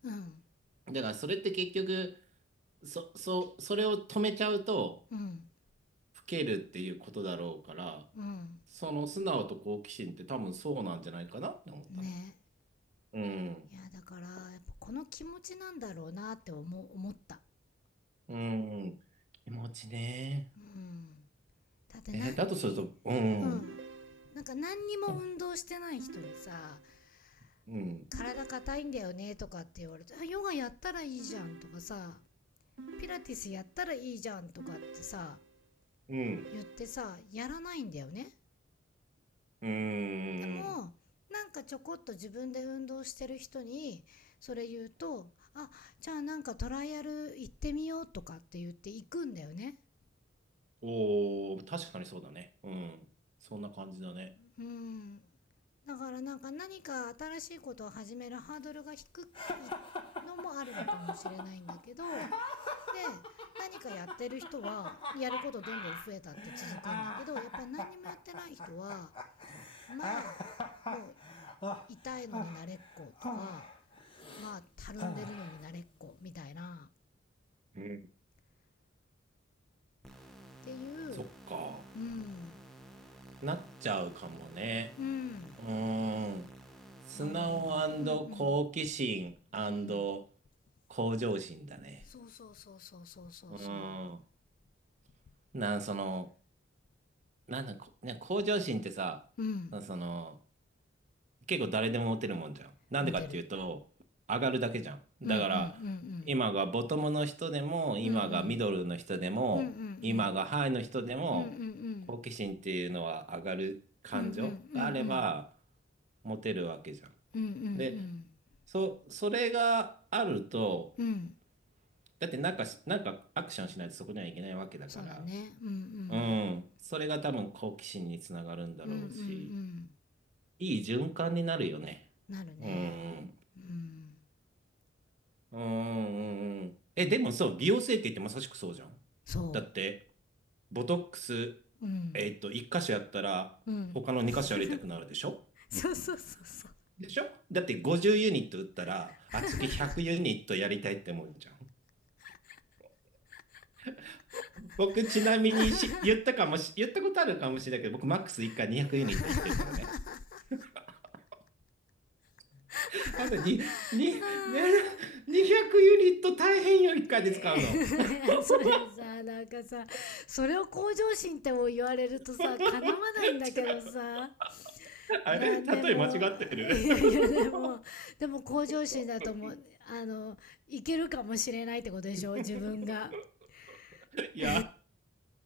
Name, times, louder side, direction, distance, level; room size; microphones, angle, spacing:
voice 1, 0.0-0.4 5.1-5.5 8.1-8.6 11.9-12.4 13.7-17.4 20.6-21.2 21.9-22.8 23.4-23.8 24.3-27.4 28.1-32.2 33.0-35.4 36.5-38.3 40.4-40.9 41.3-45.3 45.5-49.8 54.4-55.2 55.9-59.7 60.1-62.3 62.9-63.2 63.6-69.1 69.9-70.4 70.9-71.2 71.9-73.7 74.4-76.9 80.6-81.4 81.9-82.6 85.0-85.6 87.2-88.5 89.7-90.0 92.0-94.1 99.4-99.8 103.0-103.4 105.2-106.3 108.0-108.6 109.2-110.4 111.3-112.2 114.1-115.3 117.3-118.3 121.0-121.3 124.9-126.4 128.8-129.9 132.3-133.0 133.5-134.2 139.3-139.7 141.8-142.3 143.7-144.8 145.7-146.7 149.1-150.0 152.2-152.6 153.3-153.7 154.3-156.2 158.4-160.4 162.5-165.0 165.3-165.5 167.1-183.2 183.5-184.1 184.4-184.6, left 5 dB, 45° left, 0.3 m, -39 dB
voice 2, 0.9-2.1 2.8-5.0 6.3-8.0 8.8-11.8 13.1-13.7 18.3-19.0 19.5-20.4 22.1-23.6 25.1-25.2 27.7-28.0 36.1-36.5 39.6-40.7 50.8-53.0 53.5-54.3 77.7-78.0 81.2-81.8 83.4-84.9 85.6-86.5 87.1-90.2 90.9-92.0 93.5-94.2 95.5-96.3 97.5-99.2 99.7-100.4 101.5-103.8 104.3-105.7 106.3-109.6 110.0-111.5 112.1-114.5 114.7-115.4 116.2-117.0 117.8-117.9 118.7-120.9 122.2-125.2 126.1-129.5 130.6-132.0 132.6-133.3 135.5-139.0 139.5-140.0 140.7-141.6 142.1-143.5 144.1-145.4 147.0-151.6 153.8-154.2 154.8-159.5 160.5-160.7 162.9-168.8 172.4-173.3 173.6-173.7 175.1-177.4 179.4-179.5 182.4-182.5 183.1-183.2 183.7-183.8 184.1-184.6, right 2 dB, 40° right, 0.7 m, -32 dB
sound 1, 23.5-24.6 26.0-27.0 28.1-29.2 31.2-32.2 32.8-33.7 34.6-35.6 36.2-37.3, right 4 dB, 75° right, 0.7 m, -49 dB
sound 2, 59.3-74.5 75.0-75.6, left 3 dB, 30° left, 0.8 m, -41 dB
sound 3, 80.0-88.0, right 1 dB, ahead, 0.8 m, -53 dB
6.1 x 5.3 x 6.1 m
head